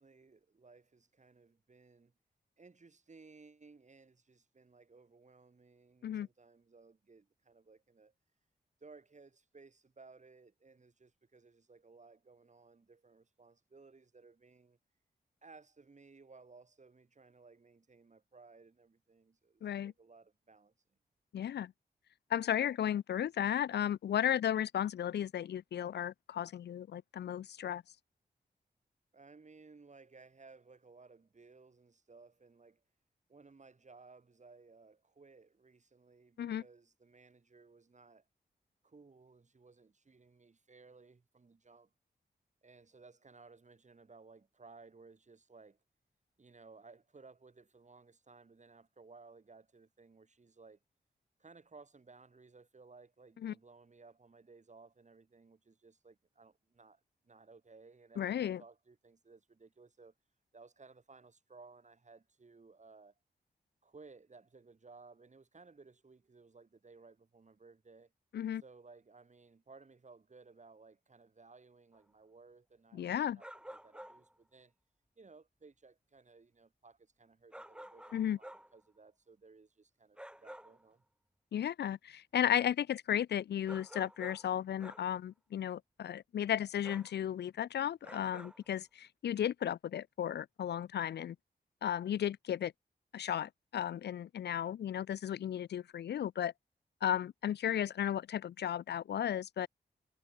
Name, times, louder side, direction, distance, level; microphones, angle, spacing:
voice 1, 0.0-2.1 2.6-8.1 8.8-14.8 15.4-20.7 29.1-32.8 33.3-38.2 38.8-41.9 42.6-45.8 46.4-50.8 51.4-60.1 60.5-63.1 63.8-68.1 68.5-74.7 75.2-81.0, right 4 dB, 45° right, 6.3 m, -59 dB
voice 2, 19.6-19.9 21.3-21.7 22.3-27.8 36.4-36.6 53.4-53.5 58.2-58.6 68.3-68.6 72.9-73.4 78.1-78.4 81.5-91.4 91.8-92.7 93.1-96.5 97.0-99.7, left 10 dB, 85° left, 0.5 m, -34 dB
sound 1, 71.9-72.0 73.4-74.3 77.5-78.8 80.2-80.8 83.7-84.5 84.8-85.1 86.8-87.2 88.0-88.7, right 1 dB, 5° right, 2.1 m, -51 dB
cardioid pair, 65°, 17 cm